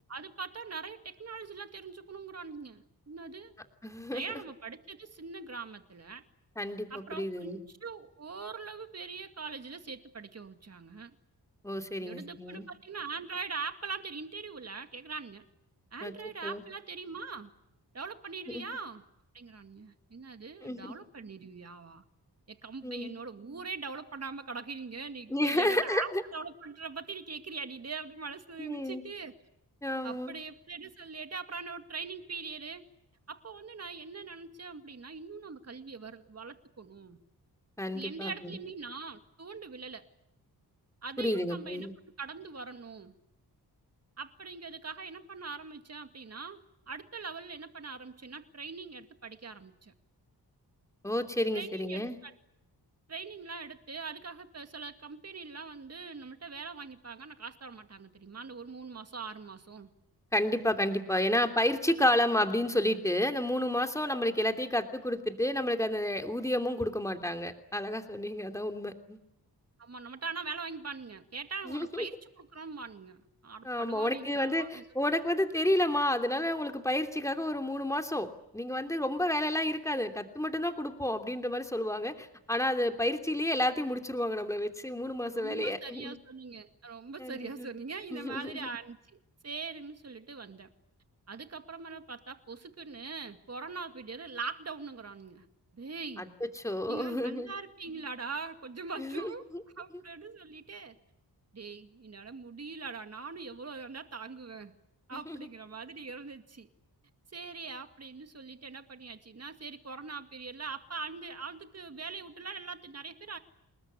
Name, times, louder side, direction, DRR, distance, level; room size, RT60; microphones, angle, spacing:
voice 1, 0.1-3.5 4.1-6.2 6.9-11.2 12.0-15.5 15.9-17.5 17.9-19.1 19.3-22.0 22.5-29.3 30.0-32.9 33.3-37.2 37.9-40.1 41.0-41.9 42.2-43.2 44.2-46.6 46.9-49.9 51.5-52.3 53.1-59.9 61.2-61.4 62.0-62.1 69.8-74.8 85.3-89.0 89.4-90.7 91.3-95.5 95.7-96.3 96.9-99.5 99.8-101.0 101.5-104.8 105.1-106.7 107.3-113.4, right 4 dB, 40° right, 8 dB, 2.1 m, -42 dB
voice 2, 3.8-4.4 6.6-7.6 11.6-12.7 16.0-16.1 16.4-16.6 18.5-18.6 20.6-20.9 22.8-23.1 25.3-26.2 28.6-29.0 29.8-30.3 37.8-38.6 41.2-41.9 51.0-52.2 60.3-69.2 71.7-72.1 73.6-78.3 78.5-86.2 87.2-87.7 88.1-88.7 96.2-96.3 96.6-97.5 99.0-99.6 105.1-105.4, left 1 dB, 10° left, 5 dB, 2.9 m, -31 dB
28.0 x 20.5 x 9.6 m, 0.84 s
wide cardioid pair, 100°, 40 cm